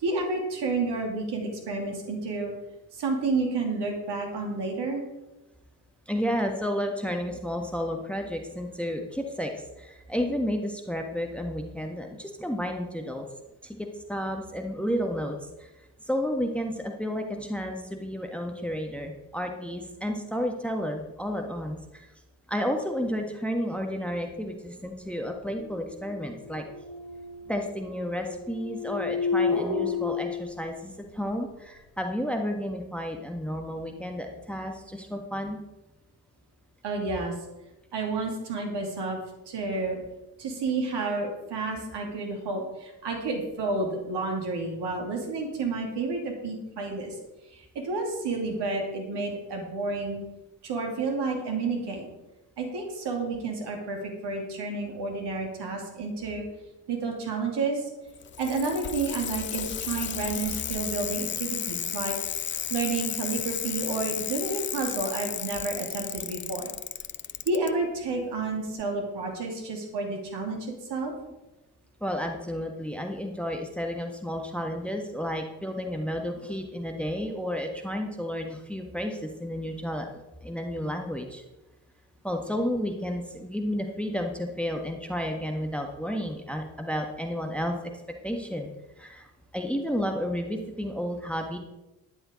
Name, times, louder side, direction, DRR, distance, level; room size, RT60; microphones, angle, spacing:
voice 1, 0.0-2.5 2.9-5.0 36.8-37.3 37.9-39.2 39.5-40.0 40.4-47.2 47.5-50.2 50.6-52.1 52.6-56.5 56.9-57.9 58.4-66.7 67.5-71.1, right 3 dB, 55° right, 2 dB, 2.7 m, -30 dB
voice 2, 6.1-13.3 13.6-15.7 16.0-22.1 22.5-26.6 27.5-35.6 72.0-81.4 82.2-87.9 88.2-88.7 89.0-91.6, equal, ahead, 4 dB, 1.5 m, -32 dB
sound 1, 24.6-31.1, left 5 dB, 80° left, 2.8 m, -32 dB
Bicycle, 58.1-67.7 68.8-68.9, left 9 dB, 25° left, 0.5 m, -33 dB
12.0 x 11.0 x 3.8 m, 1.0 s
figure-of-eight pair, 40°, 50 cm